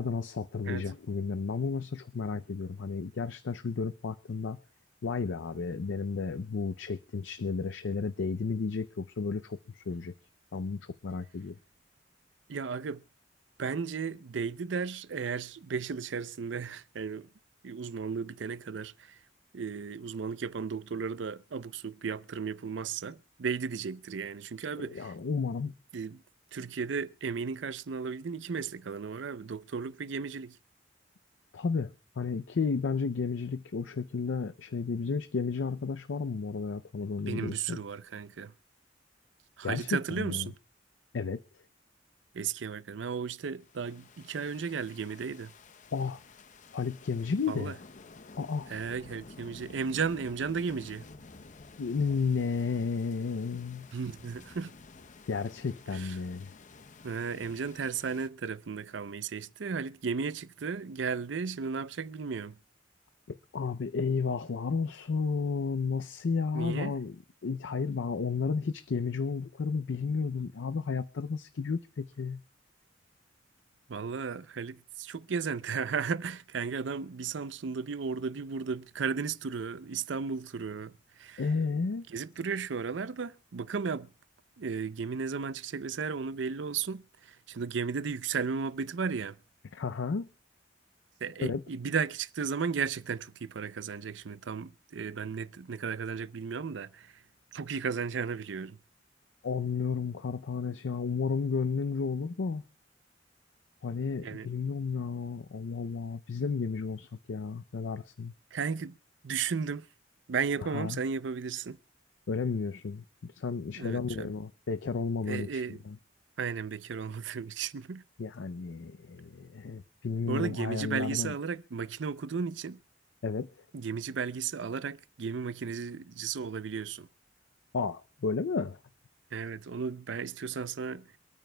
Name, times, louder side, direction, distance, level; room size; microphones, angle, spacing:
voice 1, 0.0-4.6 5.0-10.1 10.5-11.6 24.8-25.7 31.5-37.8 39.6-40.5 41.1-41.4 45.9-46.2 46.7-47.8 48.3-48.7 51.8-53.9 55.3-56.5 63.3-67.2 67.4-72.4 81.4-82.0 89.7-90.3 91.4-91.6 99.4-102.6 103.8-108.3 110.6-111.0 112.3-116.0 118.2-121.3 123.2-123.5 127.7-128.8, left 5 dB, 90° left, 0.5 m, -32 dB
voice 2, 12.5-13.0 13.6-17.3 17.6-19.2 19.5-25.1 25.9-26.2 26.5-30.6 37.3-38.5 39.6-40.6 42.3-45.5 47.5-47.8 48.7-51.0 53.9-54.7 55.9-56.1 57.0-62.6 66.5-67.0 73.9-81.4 82.1-84.1 84.6-89.4 91.2-97.1 97.5-98.8 104.2-104.5 108.5-108.9 109.2-109.8 110.3-111.8 113.8-114.3 115.3-115.8 116.4-118.0 120.3-122.8 123.7-127.1 129.3-131.0, right 5 dB, 85° right, 0.5 m, -34 dB
rain thunder rumbling, 43.6-58.3, left 3 dB, 45° left, 0.6 m, -52 dB
27.5 x 9.2 x 2.2 m
head